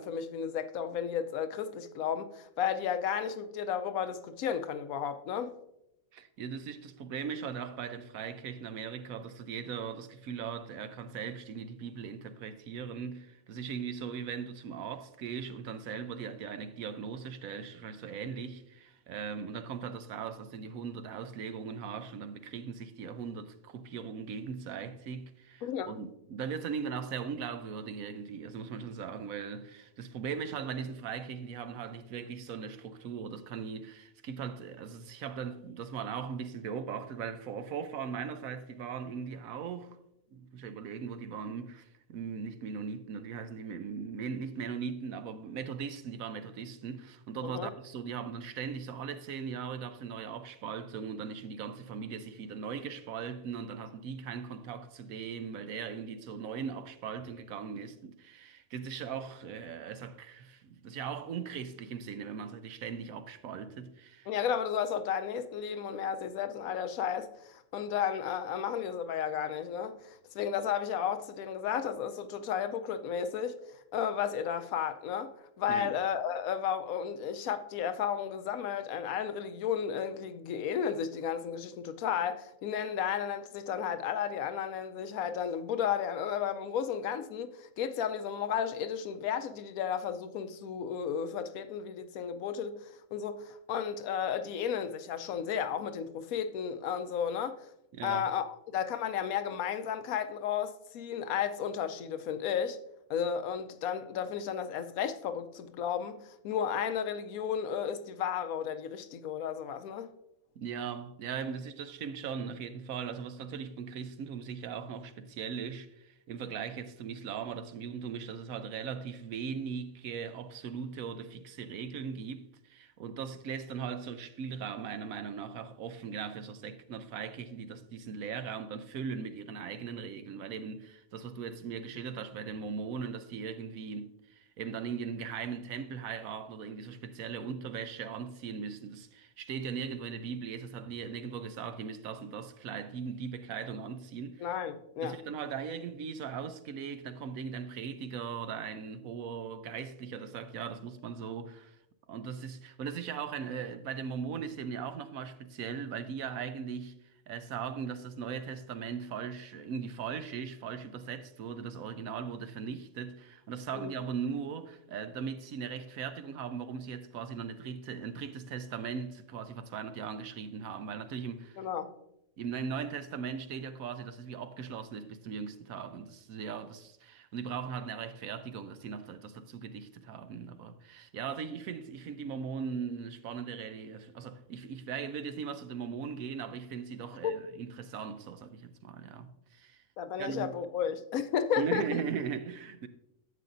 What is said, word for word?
für mich wie eine Sekte, auch wenn die jetzt äh, christlich glauben, weil die ja gar nicht mit dir darüber diskutieren können überhaupt, ne? Ja, das ist das Problem ist halt auch bei den Freikirchen in Amerika, dass dort jeder das Gefühl hat, er kann selbst irgendwie die Bibel interpretieren. Das ist irgendwie so, wie wenn du zum Arzt gehst und dann selber dir, dir eine Diagnose stellst, wahrscheinlich so ähnlich. Ähm, und dann kommt halt das raus, dass du die hundert Auslegungen hast und dann bekriegen sich die hundert Gruppierungen gegenseitig. Ja. Und da wird es dann irgendwann auch sehr unglaubwürdig irgendwie, also muss man schon sagen, weil das Problem ist halt bei diesen Freikirchen, die haben halt nicht wirklich so eine Struktur. Das kann ich, es gibt halt, also ich habe dann das mal auch ein bisschen beobachtet, weil Vor Vorfahren meinerseits, die waren irgendwie auch, ich muss überlegen, wo die waren, nicht Mennoniten, wie heißen die, nicht Mennoniten, aber Methodisten, die waren Methodisten. Und dort war es auch so, die haben dann ständig, so alle zehn Jahre gab es eine neue Abspaltung und dann ist schon die ganze Familie sich wieder neu gespalten und dann hatten die keinen Kontakt zu dem, weil der irgendwie zur neuen Abspaltung gegangen ist. Und das ist auch, äh, ich sag, das ist ja auch unchristlich im Sinne, wenn man sich ständig abspaltet. Ja, genau, aber du sollst auch deinen Nächsten lieben und mehr als dich selbst und all der Scheiß. Und dann äh, machen die das aber ja gar nicht, ne? Deswegen, das habe ich ja auch zu denen gesagt, das ist so total hypocrite-mäßig, äh, was ihr da fahrt, ne? Weil, äh, äh, und ich habe die Erfahrung gesammelt, in allen Religionen irgendwie ähneln sich die ganzen Geschichten total. Die nennen, der eine nennt sich dann halt Allah, die anderen nennen sich halt dann Buddha, der andere, aber im Großen und Ganzen geht es ja um diese moralisch-ethischen Werte, die die da versuchen zu äh, vertreten, wie die zehn Gebote und so. Und äh, die ähneln sich ja schon sehr, auch mit den Propheten und so, ne? Ja. Äh, da kann man ja mehr Gemeinsamkeiten rausziehen als Unterschiede, finde ich. Also, und dann, da finde ich dann das erst recht verrückt zu glauben, nur eine Religion äh, ist die wahre oder die richtige oder sowas, ne? Ja, ja, das ist, das stimmt schon, auf jeden Fall. Also was natürlich beim Christentum sicher auch noch speziell ist, im Vergleich jetzt zum Islam oder zum Judentum, ist, dass es halt relativ wenige absolute oder fixe Regeln gibt. Und das lässt dann halt so einen Spielraum meiner Meinung nach auch offen, genau für so Sekten und Freikirchen, die das, diesen Leerraum dann füllen mit ihren eigenen Regeln. Weil eben das, was du jetzt mir geschildert hast bei den Mormonen, dass die irgendwie eben dann in einen geheimen Tempel heiraten oder irgendwie so spezielle Unterwäsche anziehen müssen, das steht ja nirgendwo in der Bibel. Jesus hat nirgendwo gesagt, ihr müsst das und das Kleid, die, die Bekleidung anziehen. Nein. Ja. Das wird dann halt auch irgendwie so ausgelegt, dann kommt irgendein Prediger oder ein hoher Geistlicher, der sagt, ja, das muss man so. Und das ist, und das ist ja auch ein, äh, bei den Mormonen ist eben ja auch nochmal speziell, weil die ja eigentlich äh, sagen, dass das Neue Testament falsch, irgendwie falsch ist, falsch übersetzt wurde, das Original wurde vernichtet. Und das sagen die aber nur, äh, damit sie eine Rechtfertigung haben, warum sie jetzt quasi noch eine dritte, ein drittes Testament quasi vor zweihundert Jahren geschrieben haben. Weil natürlich im, genau. im, im Neuen Testament steht ja quasi, dass es wie abgeschlossen ist bis zum jüngsten Tag. Und das, ja, das Und die brauchen halt eine Rechtfertigung, dass die noch etwas dazu gedichtet haben. Aber ja, also ich, ich finde ich find die Mormonen spannende Religion. Also ich, ich würde jetzt nicht mal zu den Mormonen gehen, aber ich finde sie doch äh, interessant, so sage ich jetzt mal, ja. Da bin ja, ich ja beruhigt.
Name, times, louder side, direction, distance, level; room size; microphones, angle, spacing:
voice 1, 0.0-5.6 25.6-26.0 47.4-47.7 64.3-97.7 98.0-102.8 103.1-110.1 144.4-145.2 163.7-163.9 171.6-171.9 187.2-187.3 190.0-192.0, left 8 dB, 90° left, 1.1 m, -33 dB
voice 2, 6.1-40.0 40.3-64.3 75.7-75.9 97.9-98.3 110.6-144.5 145.0-151.8 152.1-157.0 157.3-171.7 172.4-189.8 190.2-190.6 191.6-192.9, right 6 dB, 85° right, 1.1 m, -39 dB
11.0 x 7.6 x 2.6 m
omnidirectional pair, 1.4 m